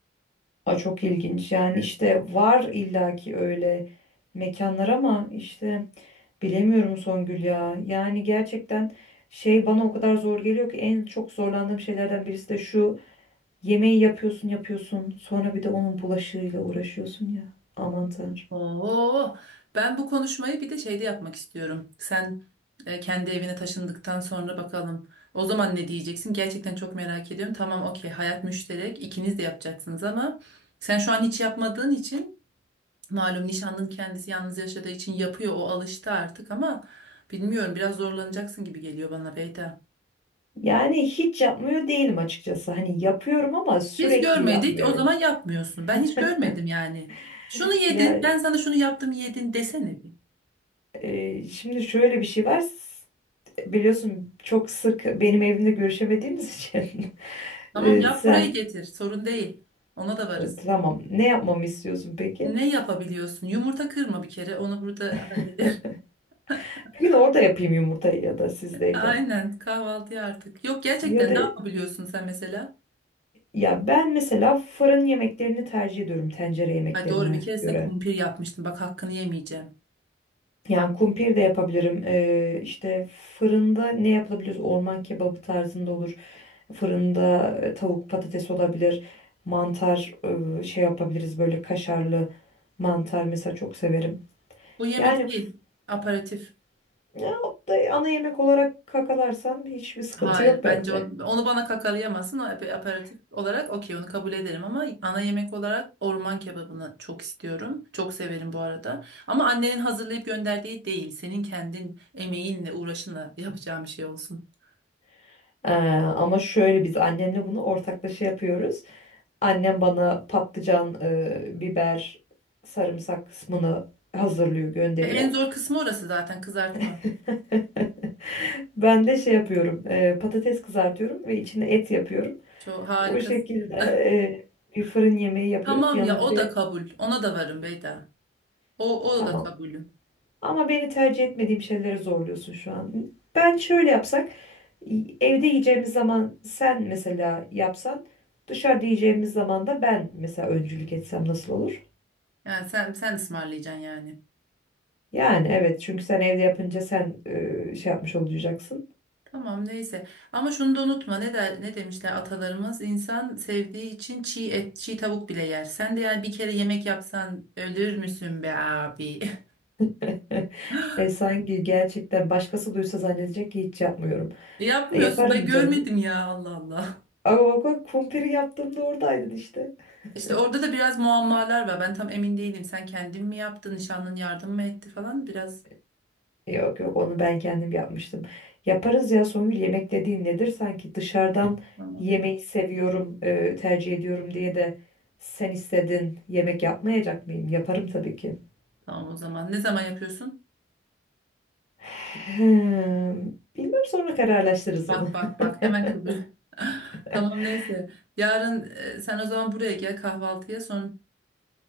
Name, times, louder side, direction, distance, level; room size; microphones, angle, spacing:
voice 1, 0.7-3.8 4.3-5.9 6.4-8.9 9.3-13.0 13.6-17.5 17.8-18.4 40.6-45.0 46.4-46.5 47.1-48.2 51.0-52.7 53.7-58.5 60.4-62.5 65.1-65.7 66.6-69.2 71.0-71.4 73.5-77.9 80.7-86.5 86.7-89.2 89.5-92.3 92.8-94.2 95.0-95.2 97.1-101.0 115.6-119.0 119.4-122.1 122.7-123.8 124.1-125.3 126.8-126.9 127.3-127.9 128.2-132.3 133.1-134.4 134.7-136.4 139.2-139.4 140.4-143.1 143.3-144.6 144.9-148.0 148.5-151.8 155.1-158.8 169.8-174.6 174.9-175.8 177.2-179.7 186.5-191.6 192.0-194.7 195.4-198.3 201.8-203.3 203.6-205.1 205.4-205.5 205.8-205.9 207.4-207.7, left 1 dB, 40° left, 2.1 m, -24 dB
voice 2, 18.5-22.4 22.9-25.0 25.3-32.3 33.1-39.8 44.0-47.1 47.5-50.0 57.7-59.6 60.0-60.5 62.4-65.8 66.5-66.7 68.9-72.7 76.9-79.7 94.8-95.5 95.9-96.5 100.2-114.4 125.0-127.0 132.7-133.4 133.8-134.0 135.6-138.0 138.8-139.8 152.4-154.2 159.3-169.4 170.7-171.0 174.6-177.0 180.1-185.6 191.8-192.1 198.9-200.4 204.9-206.3 206.6-210.9, right 1 dB, 65° right, 1.3 m, -28 dB
6.3 x 3.2 x 2.6 m
head